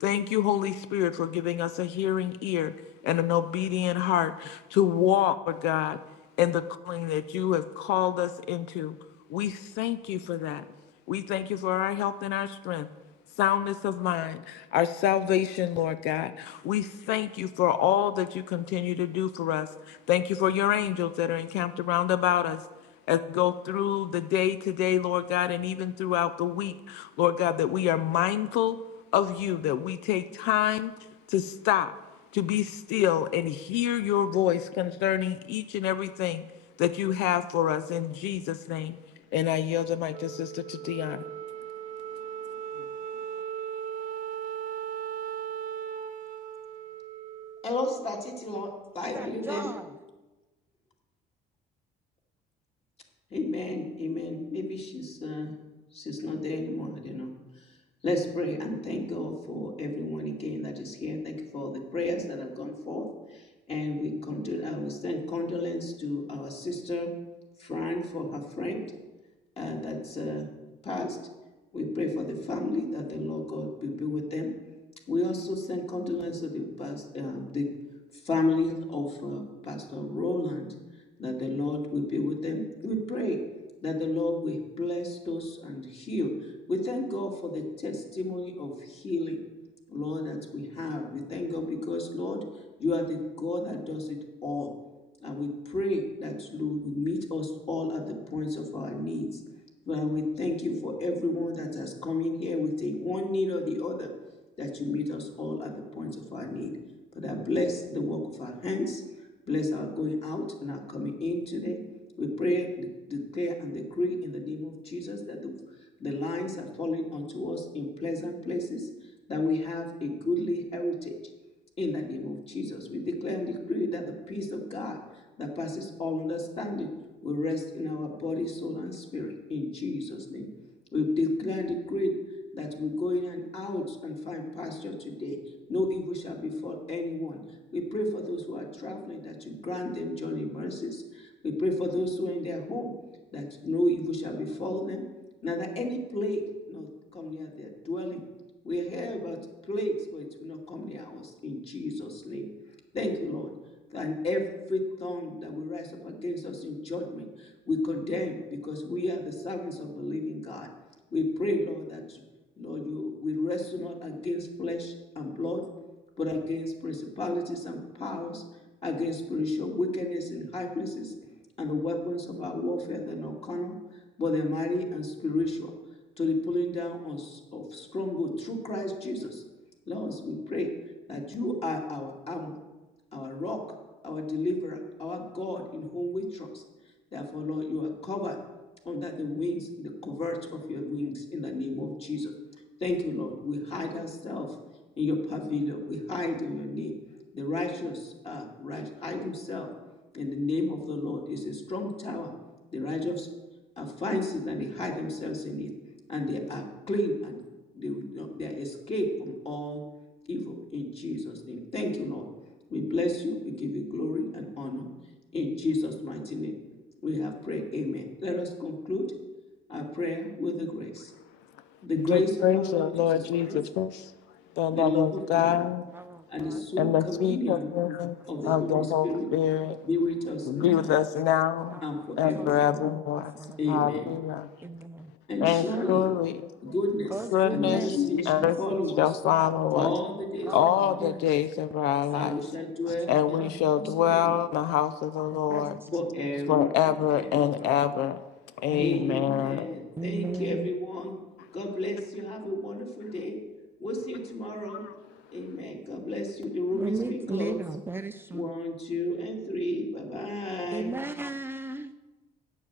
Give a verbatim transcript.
Thank you, Holy Spirit, for giving us a hearing ear and an obedient heart to walk, Lord God, in the calling that you have called us into. We thank you for that. We thank you for our health and our strength, soundness of mind, our salvation, Lord God. We thank you for all that you continue to do for us. Thank you for your angels that are encamped around about us as we go through the day today, Lord God, and even throughout the week, Lord God, that we are mindful of you, that we take time to stop, to be still and hear your voice concerning each and everything that you have for us in Jesus' name. And I yield the mic to Sister Tatiana. Hello, Statitimo. Amen. Amen. Maybe she's uh, she's not there anymore. I don't know. Let's pray and thank God for everyone again that is here. Thank you for all the prayers that have gone forth. And we condol- uh, we send condolence to our sister Fran for her friend uh, that's uh, passed. We pray for the family that the Lord God will be with them. We also send condolence to the past, uh, the family of uh, Pastor Roland, that the Lord will be with them. We pray that the Lord will bless those and heal. We thank God for the testimony of healing, Lord, that we have. We thank God because, Lord, you are the God that does it all. And we pray that, Lord, will meet us all at the points of our needs. Well, we thank you for everyone that has come in here with a one need or the other, that you meet us all at the points of our need. But I bless the work of our hands, bless our going out and our coming in today. We pray, declare, and decree in the name of Jesus that the, the lines are falling onto us in pleasant places, that we have a goodly heritage. In the name of Jesus, we declare and decree that the peace of God that passes all understanding will rest in our body, soul, and spirit. In Jesus' name, we declare and decree that we go in and out and find pasture today. No evil shall befall anyone. We pray for those who are traveling, that you grant them journey mercies. We pray for those who are in their home, that no evil shall befall them, neither any plague nor come near their dwelling. We hear about plagues, but it will not come near us in Jesus' name. Thank you, Lord. And every tongue that will rise up against us in judgment, we condemn, because we are the servants of the living God. We pray, Lord, that, Lord, you we wrestle not against flesh and blood, but against principalities and powers, against spiritual wickedness in high places, and the weapons of our warfare that are not carnal, but they're mighty and spiritual, to the pulling down of, of stronghold through Christ Jesus. Lord, we pray that you are our armor, our rock, our deliverer, our God in whom we trust. Therefore, Lord, you are covered under the wings, the covert of your wings, in the name of Jesus. Thank you, Lord. We hide ourselves in your pavilion. We hide in your name. The righteous uh, right, hide himself in the name of the Lord. It's a strong tower. The righteous uh, finds it and they hide themselves in it, and they are clean and they will they are escaped from all evil in Jesus' name. Thank you, Lord. We bless you. We give you glory and honor in Jesus' mighty name. We have prayed. Amen. Let us conclude our prayer with the grace. The grace of our Lord Jesus Christ, the love of God, and the sweet communion of the Holy Spirit be with us, be with us now and forevermore. Amen. And surely goodness, goodness and mercy shall follow us all the days of our lives, and we shall dwell in the house of the Lord forever and ever. Amen. Thank you, everyone. God bless you. Have a wonderful day. We'll see you tomorrow. Amen. God bless you. The room is being closed. One, two, and three. Bye-bye. Amen.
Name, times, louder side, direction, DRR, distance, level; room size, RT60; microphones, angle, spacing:
voice 1, 0.0-2.7 3.0-6.0 6.4-9.0 9.3-10.7 11.1-12.9 13.4-22.6 23.1-28.8 29.1-30.9 31.3-31.9 32.3-36.5 36.8-39.0 39.3-41.2 222.1-224.0 224.6-225.8 226.8-228.2 228.4-229.8 230.5-231.8 232.2-233.4 233.7-234.5 235.4-236.5 237.3-238.6 239.0-239.9 240.5-242.4 243.1-245.8 246.5-248.2 248.6-249.6 254.7-254.9, left 11 dB, 90° left, 13 dB, 0.5 m, -26 dB
Wind instrument woodwind instrument, 40.1-48.7, right 9 dB, 55° right, 0.8 m, -38 dB
voice 2, 47.6-48.7 48.9-49.7 53.3-55.5 55.9-57.3 57.6-57.7 58.0-67.1 67.6-68.8 69.6-70.5 70.8-71.2 71.7-74.5 75.1-77.7 78.1-80.7 81.2-83.4 83.8-89.4 89.9-92.4 92.8-94.7 95.2-99.4 99.9-104.1 104.6-106.7 107.1-109.0 109.5-111.8 112.2-115.6 116.0-118.9 119.3-121.1 121.8-125.0 125.4-126.9 127.2-130.5 130.9-132.2 132.5-135.4 135.7-137.4 137.7-142.9 143.3-145.0 145.4-146.4 146.7-148.2 148.6-149.4 149.7-152.5 152.9-153.5 153.9-160.7 161.1-162.2 162.6-165.6 166.2-168.4 168.8-171.1 171.6-175.7 176.2-179.4 179.9-180.7 181.1-182.5 183.1-183.6 184.0-186.6 187.1-188.4 188.8-192.3 192.8-194.5 195.0-196.9 197.3-199.7 200.1-202.3 202.7-203.3 203.8-205.7 206.1-207.4 207.7-209.8 210.3-212.3 212.7-214.9 215.3-216.6 217.0-219.1 219.7-221.1 221.8-223.6 224.7-225.6 226.3-227.7 228.3-229.3 229.8-231.0 231.8-232.8 233.6-234.2 235.3-236.0 236.6-237.1 237.5-238.3 238.6-239.0 239.7-241.0 242.1-243.5 243.8-244.4 245.9-247.7 248.8-251.2 251.5-253.4 253.8-254.8 255.3-257.6 258.3-260.9, left 2 dB, 35° left, 0 dB, 2.5 m, -32 dB
voice 3, 49.1-49.9 225.9-226.6 227.8-227.9 228.2-228.4 229.6-229.8 231.7-232.0 232.3-233.8 234.6-235.1 235.6-236.2 237.1-238.5 239.3-239.6 240.4-241.2 242.9-243.7 245.3-246.4 248.7-249.0 250.0-250.7 256.7-258.5 260.7-261.9, right 3 dB, 15° right, 8 dB, 0.5 m, -37 dB
9.8 x 7.2 x 7.5 m, 1.1 s
cardioid pair, 110°, 17 cm